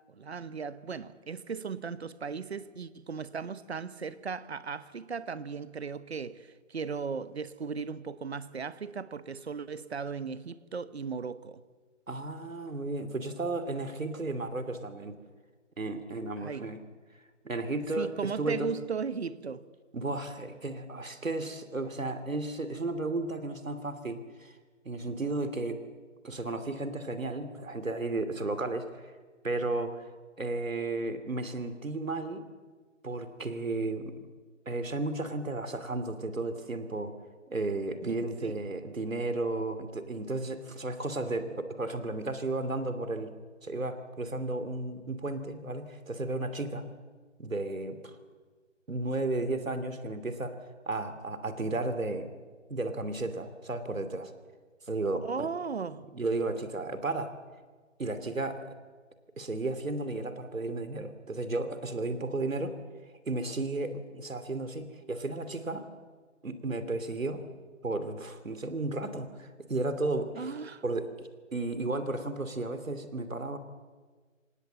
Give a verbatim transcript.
Holanda, bueno, es que son tantos países y como estamos tan cerca a África, también creo que quiero descubrir un poco más de África porque solo he estado en Egipto y Morocco. Ah, muy bien. Pues yo he estado en Egipto y en Marruecos también. En, en ambos, sí. Ay, En sí, Egipto ¿cómo estuve te dos. gustó Egipto? Buah, eh, que- es que es, o sea, es, es una pregunta que no es tan fácil, en el sentido de que pues, se conocí gente genial, gente de ahí, de esos locales, pero eh, me sentí mal porque eh, o sea, hay mucha gente agasajándote todo el tiempo, eh, Sí, pidiéndote dinero, ent- y entonces, sabes, cosas de, por ejemplo, en mi caso iba andando por el, se iba cruzando un, un puente, ¿vale? Entonces veo una chica de nueve diez años que me empieza a, a- a tirar de, de la camiseta, ¿sabes? Por detrás. Le digo, yo le oh, digo a la chica, "Eh, para". Y la chica seguía haciéndolo y era para pedirme dinero. Entonces yo se lo doy un poco de dinero y me sigue, o sea, haciendo así. Y al final la chica m- me persiguió por, uf, no sé, un rato. Y era todo. Por ah, de- y igual, por ejemplo, si a veces me paraba.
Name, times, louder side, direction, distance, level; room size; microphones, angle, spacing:
voice 1, 0.1-11.6 16.4-16.8 18.0-19.6 38.0-38.5 55.2-56.1 70.3-70.8, right 5 dB, 55° right, 1.1 m, -37 dB
voice 2, 12.1-15.2 15.8-16.8 17.4-18.7 19.9-24.6 24.8-25.8 26.2-29.1 29.4-30.1 30.4-32.4 33.0-34.3 34.7-37.1 37.5-43.3 43.6-46.9 47.4-48.2 48.9-50.6 50.9-52.3 52.7-54.3 54.9-55.5 56.1-57.3 58.0-58.8 59.4-62.8 63.3-65.9 66.4-67.5 67.8-70.5 70.8-73.6, right 2 dB, 85° right, 2.7 m, -33 dB
25.5 x 19.0 x 7.8 m
figure-of-eight pair, 155°, 39 cm